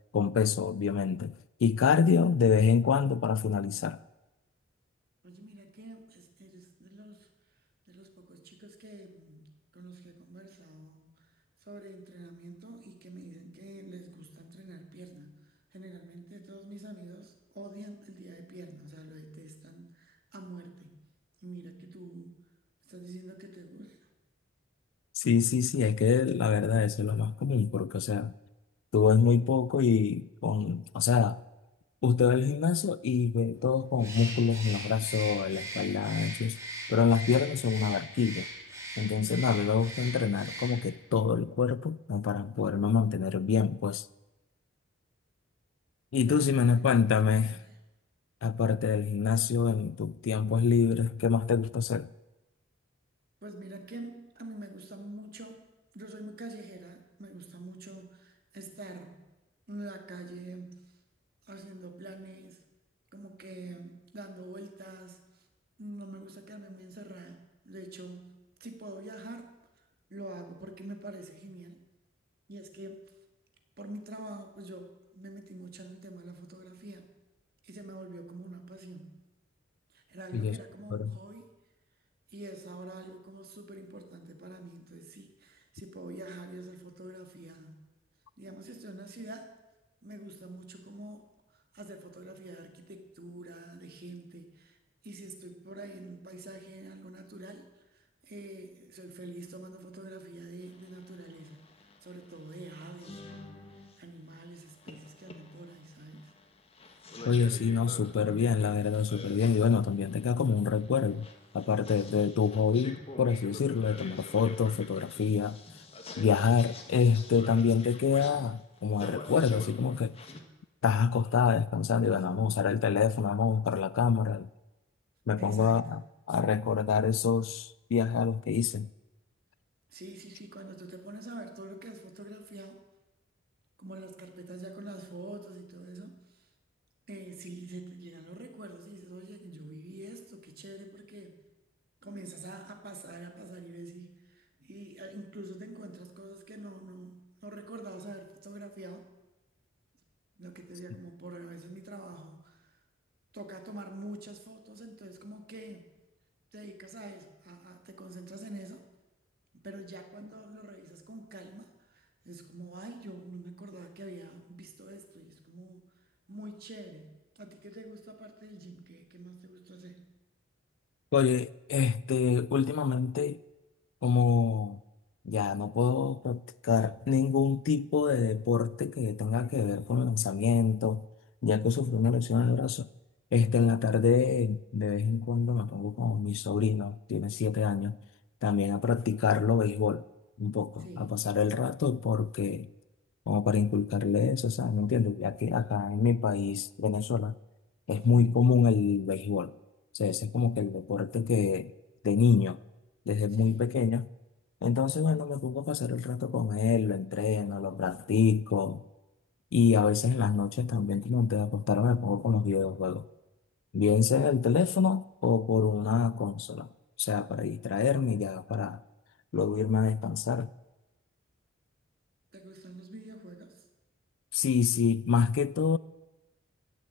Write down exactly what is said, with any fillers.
con peso, obviamente. Y cardio de vez en cuando para finalizar. Oye, mira que es- eres de los, de los pocos chicos que, con los que he conversado sobre entrenamiento y que me dicen que les gusta entrenar pierna. Generalmente todos mis amigos odian el día de pierna, o sea, lo detestan a muerte. Y mira que tú estás diciendo que te gusta. Sí, sí, sí, es que la verdad eso es lo más común, porque, o sea, tú ves muy poco y con, o sea, usted va al gimnasio y ve todos con músculos en los brazos, en la espalda anchos, pero en las piernas son una barquilla. Entonces, no, a mí me gusta entrenar como que todo el cuerpo, ¿no? Para poderme mantener bien, pues. Y tú, si me cuéntame, aparte del gimnasio, en tus tiempos libres, ¿qué más te gusta hacer? Pues mira que a mí me gusta mucho, yo soy muy callejera, me gusta mucho estar en la calle haciendo planes, como que dando vueltas, no me gusta quedarme muy encerrada. De hecho, si puedo viajar, lo hago porque me parece genial. Y es que por mi trabajo, pues yo me metí mucho en el tema de la fotografía y se me volvió como una pasión. Era algo Y que eso, era como un hobby y es ahora algo como súper importante para mí. Entonces, sí, si puedo viajar y hacer fotografía, digamos, si estoy en una ciudad, me gusta mucho como hacer fotografía de arquitectura, de gente. Y si estoy por ahí en un paisaje, en algo natural, eh, soy feliz tomando fotografía de, de naturaleza, sobre todo de aves, animales, especies que andan por ahí, ¿sabes? oye, sí, no, súper bien, la verdad, súper bien. Y bueno, también te queda como un recuerdo, aparte de tu hobby, por así decirlo, de tomar fotos, fotografía, viajar, este, también te queda como de recuerdo, así como que estás acostada descansando y bueno, vamos a usar el teléfono, vamos a buscar la cámara. Me pongo Exacto. a, a recordar esos viajes a los que hice. Sí, sí, sí, cuando tú te pones a ver todo lo que has fotografiado, como las carpetas ya con las fotos y todo eso, eh, sí, se te llegan los recuerdos y dices, oye, yo viví esto, qué chévere, porque comienzas a, a pasar, a pasar y ves y, y eh, incluso te encuentras cosas que no, no, no recordabas haber fotografiado. Lo que te decía, como por a veces mi trabajo toca tomar muchas fotos, entonces como que te dedicas a eso, a- a- te concentras en eso, pero ya cuando lo revisas con calma, es como, ay, yo no me acordaba que había visto esto y es como muy chévere. ¿A ti qué te gusta aparte del gym? ¿Qué, qué más te gusta hacer? Oye, este, últimamente, como ya no puedo practicar ningún tipo de deporte que tenga que ver con lanzamiento, ya que sufrí una lesión en el brazo, este, en la tarde, de vez en cuando me pongo con mi sobrino, tiene siete años, también a practicarlo béisbol, un poco, a Sí, pasar el rato, porque, como para inculcarle eso, o sea, ¿me entiendes? Ya que acá en mi país, Venezuela, es muy común el béisbol. O sea, ese es como que el deporte que de niño, desde muy sí. pequeño. Entonces, bueno, me pongo a pasar el rato con él, lo entreno, lo practico. Y a veces en las noches también, como antes de acostarme, me pongo con los videojuegos. Bien sea en el teléfono o por una consola. O sea, para distraerme y ya para luego irme a descansar. ¿Te gustan los videojuegos? Sí, sí, más que todo.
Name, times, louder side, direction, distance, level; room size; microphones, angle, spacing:
voice 1, 0.1-4.0 25.2-28.3 28.9-31.4 32.0-36.6 36.9-38.5 39.0-44.1 46.1-47.6 48.4-52.1 80.3-80.6 80.9-81.2 107.2-111.3 111.5-115.6 116.2-120.2 120.8-124.5 125.3-126.0 126.3-128.9 171.1-173.4 174.0-174.8 175.2-181.0 181.4-182.9 183.3-188.0 188.4-190.0 190.4-192.7 193.3-197.3 197.9-199.5 199.9-201.7 202.0-202.6 203.1-204.1 204.6-208.8 209.5-213.0 213.7-216.7 217.0-218.8 219.3-220.5 224.3-225.8, left 6 dB, 90° left, 0.4 m, -26 dB
voice 2, 5.2-7.3 7.9-9.5 9.7-11.3 11.6-21.0 21.4-22.4 22.8-24.1 39.0-39.6 46.2-47.8 53.4-59.2 59.7-60.8 61.4-62.6 63.1-65.4 65.8-68.4 68.6-69.5 70.1-71.8 72.5-73.1 73.8-77.1 77.6-79.2 79.9-81.5 82.3-87.7 88.4-89.6 90.0-91.3 91.5-94.8 95.0-101.6 102.0-106.3 122.0-122.6 125.4-126.0 129.9-132.8 133.8-136.5 137.1-141.4 142.0-149.1 150.4-152.7 153.3-155.9 156.5-158.8 159.5-165.9 166.3-170.0 183.4-183.9 190.8-191.2 197.9-198.4 203.3-203.7 222.3-223.6, right 2 dB, 50° right, 1.9 m, -46 dB
Bird, 34.0-41.0, right 1 dB, 15° right, 2.0 m, -40 dB
sound 1, 100.6-104.0 104.3-120.4, left 2 dB, 30° left, 1.4 m, -47 dB
16.0 x 7.5 x 8.5 m
head